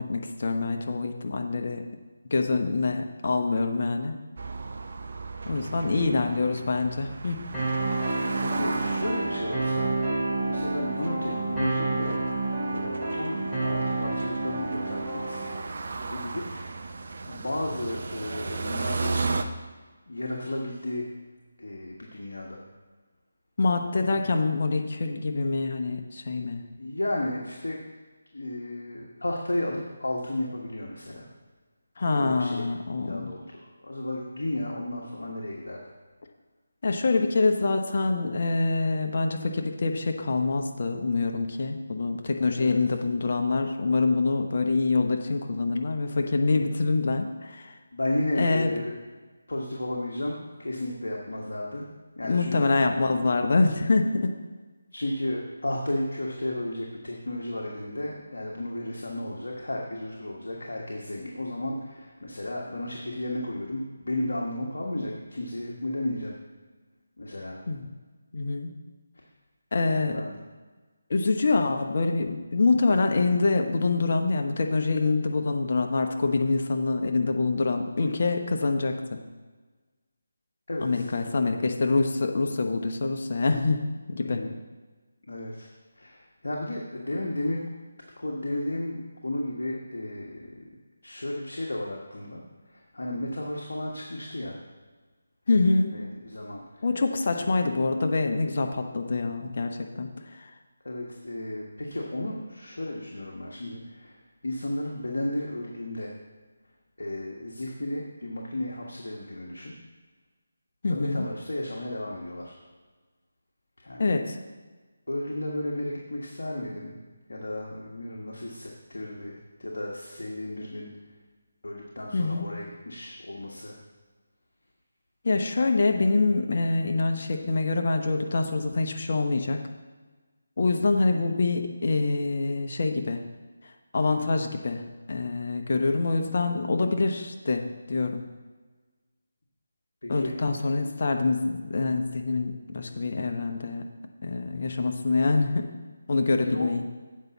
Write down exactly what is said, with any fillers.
Gitmek istiyorum yani çoğu ihtimalleri göz önüne almıyorum yani. O yüzden iyi ilerliyoruz bence. Hı. Yaratılabildiği e, bir dünyada. Madde derken molekül gibi mi hani şey mi? Yani işte e, tahtayı alıp altın yapabiliyor mesela. Ha, Böyle bir şey o. dünyada oldu. Acaba dünya ondan sonra nereye gider? Ya şöyle bir kere zaten eee, bence fakirlik diye bir şey kalmazdı. Umuyorum ki bunu bu teknolojiyi elinde bulunduranlar umarım bunu böyle iyi yollar için kullanırlar ve fakirliği bitirirler. Ben yine Eee, e, pozitif olamayacağım. Kesinlikle yapmazlardı. Yani Muhtemelen çünkü yapmazlardı. çünkü tahtayı köfte yapabilecek bir teknoloji var elinde. Yani bunu verirsen ne olacak? Herkes huzur olacak, herkes zengin. O zaman mesela ben o şirketi yerine koyuyorum. Benim de anlamım kalmayacak. Kimseye hükmedemeyeceğim. Hı Mesela hı. o Eee, yüzden Üzücü ya böyle bir muhtemelen elinde bulunduran yani bu teknolojiyi elinde bulunduran artık o bilim insanını elinde bulunduran ülke kazanacaktı. evet. Amerika ise Amerika işte Rusya, Rusya bulduysa Rusya yani gibi. Evet. Ya bir de demin, demin ko- dediğim konu gibi e, şöyle bir şey de var aklımda. Hani Metaverse falan çıkmıştı ya Hı hı. e, bir zaman. O çok saçmaydı bu arada ve ne güzel patladı ya gerçekten. Evet. E, peki onu şöyle düşünüyorum ben. Şimdi insanların bedenleri öldüğünde e, zihnini bir makineye hapsedildiğini düşün. Hı Ve hı. Metaverse'te yaşamaya devam ediyorlar. Yani Evet. öldüğünde böyle bir yere gitmek ister miydin? Ya da bilmiyorum nasıl hissettirirdi? Ya da sevdiğin birinin öldükten Hı sonra hı. oraya gitmiş olması. Ya şöyle benim e, inanç şeklime göre bence öldükten sonra zaten hiçbir şey olmayacak. O yüzden hani bu bir e, şey gibi avantaj gibi e, görüyorum. O yüzden olabilirdi diyorum. Öldükten Peki sonra isterdim z- yani zihnimin başka bir evrende e, yaşamasını yani onu e, o görebilmeyi.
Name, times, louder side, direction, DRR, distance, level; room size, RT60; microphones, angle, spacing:
voice 1, 0.0-1.8 2.3-4.1 5.4-7.4 23.6-26.7 32.0-33.3 36.8-47.7 48.4-48.7 52.3-54.3 67.7-67.9 68.3-68.7 69.7-70.2 71.1-79.2 80.8-84.4 95.5-95.9 96.8-100.5 110.8-111.2 114.0-114.4 122.1-122.5 125.2-129.6 130.6-133.2 133.9-138.3 140.1-143.8 144.2-145.7 146.1-146.8, left 3 dB, 50° left, 4 dB, 1.0 m, -25 dB
sound 1, 4.4-19.4, right 3 dB, 55° right, 0.7 m, -36 dB
sound 2, 7.5-15.5, right 2 dB, ahead, 2.6 m, -29 dB
voice 2, 8.4-9.9 10.4-12.2 12.7-15.6 16.1-16.7 17.3-19.4 20.1-21.1 21.6-22.6 24.1-24.2 26.8-27.8 28.3-31.3 32.1-32.7 32.9-35.8 42.6-42.8 47.9-48.9 49.5-51.9 52.2-52.7 54.9-66.4 67.2-67.6 69.9-70.4 80.7-81.2 84.2-84.6 85.3-85.7 86.0-87.6 88.2-90.7 91.0-92.4 92.7-94.6 95.9-96.9 100.8-106.1 107.0-109.7 110.9-112.6 113.8-114.1 115.1-117.0 117.3-120.9 121.6-123.8 140.0-140.3 146.4-146.7, left 1 dB, 75° left, -2 dB, 1.4 m, -33 dB
7.9 x 5.3 x 7.0 m, 1.3 s
figure-of-eight pair, 155°, 0 cm